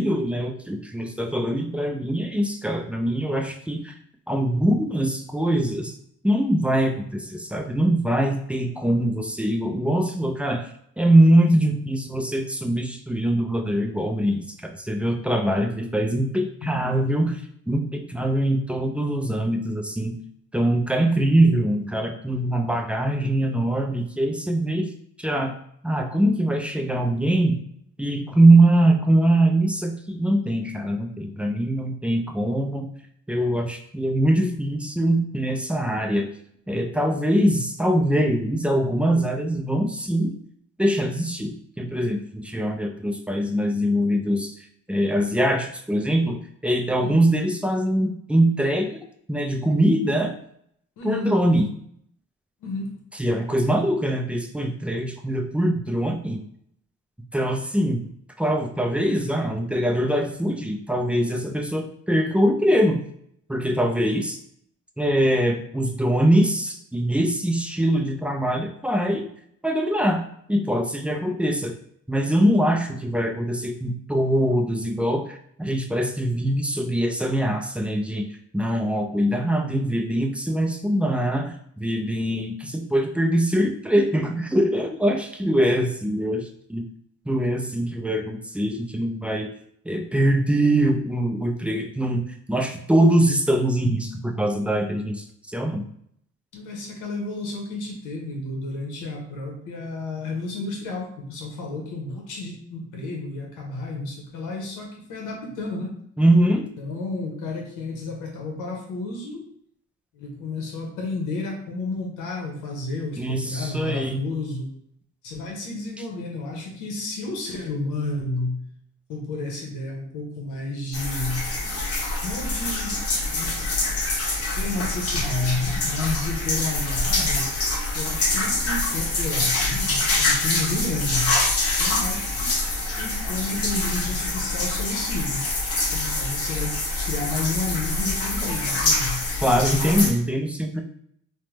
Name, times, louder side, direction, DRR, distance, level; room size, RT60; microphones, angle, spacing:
voice 1, 0.0-3.9 4.3-5.9 6.2-10.7 11.0-17.4 17.7-20.2 20.5-24.9 25.2-25.5 25.8-27.6 28.0-32.9 33.3-36.3 36.7-40.3 40.8-44.5 44.9-49.0 49.3-50.3 51.0-51.7 53.2-56.4 57.3-58.0 58.4-63.0 63.5-64.4 65.0-69.2 69.6-70.2 70.5-71.7 72.1-78.3 78.5-86.8 87.3-89.5 89.9-95.9 106.2-106.7 113.2-114.2 139.4-140.8, right 1 dB, 5° right, 3 dB, 0.3 m, -22 dB
voice 2, 51.0-51.3 52.6-52.9 96.5-106.0 106.8-109.5 110.1-114.7 115.2-118.6 119.1-121.5 122.2-123.6 124.1-127.5 127.9-131.4 131.8-132.6 133.0-135.5 135.9-136.8 137.1-139.3, left 2 dB, 85° left, 0 dB, 0.8 m, -31 dB
sound 1, 120.9-140.1, left 2 dB, 50° left, 1.0 m, -25 dB
3.3 x 2.0 x 2.9 m, 0.69 s
cardioid pair, 90°, 30 cm